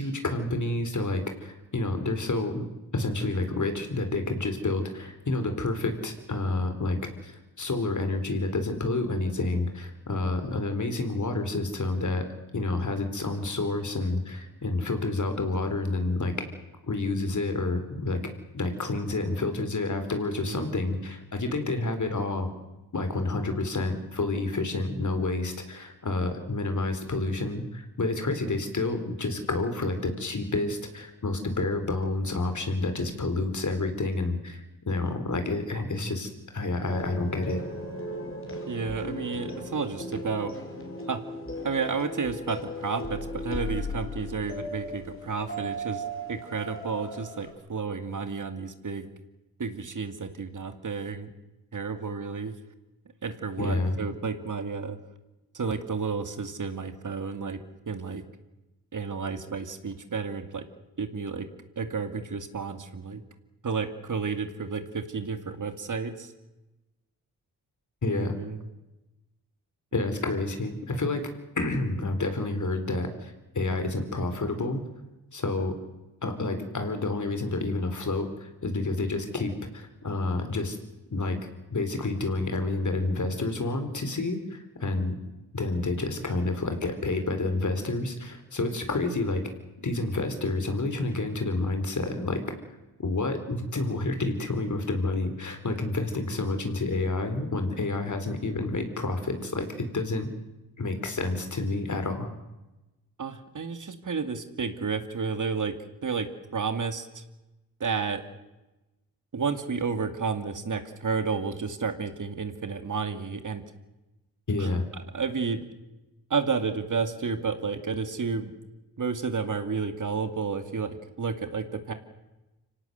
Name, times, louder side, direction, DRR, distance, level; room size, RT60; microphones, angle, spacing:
voice 1, 0.0-2.7 2.9-16.3 16.9-18.2 18.5-22.5 22.9-37.6 53.6-54.0 68.0-68.4 69.9-71.3 71.6-74.8 75.3-75.8 76.2-80.8 81.1-81.4 81.7-85.2 85.5-89.4 89.8-92.4 93.0-100.3 100.8-102.3 114.5-114.9, left 2 dB, 50° left, 7 dB, 4.2 m, -29 dB
sound 1, 36.9-47.5, equal, 35° left, 5.3 m, -37 dB
voice 2, 38.7-40.5 41.1-41.2 41.6-49.1 49.6-51.3 51.7-52.5 53.2-55.0 55.5-57.6 57.9-58.2 58.9-60.6 61.0-61.5 61.8-63.2 63.6-66.3 68.1-68.6 103.2-105.7 106.0-106.3 106.5-107.2 107.8-108.2 109.3-113.6 114.6-114.7 115.1-115.7 116.3-118.5 119.0-121.9, right 5 dB, 50° right, 8 dB, 2.4 m, -31 dB
25.0 x 17.5 x 8.1 m, 1.0 s
cardioid pair, 50°, 39 cm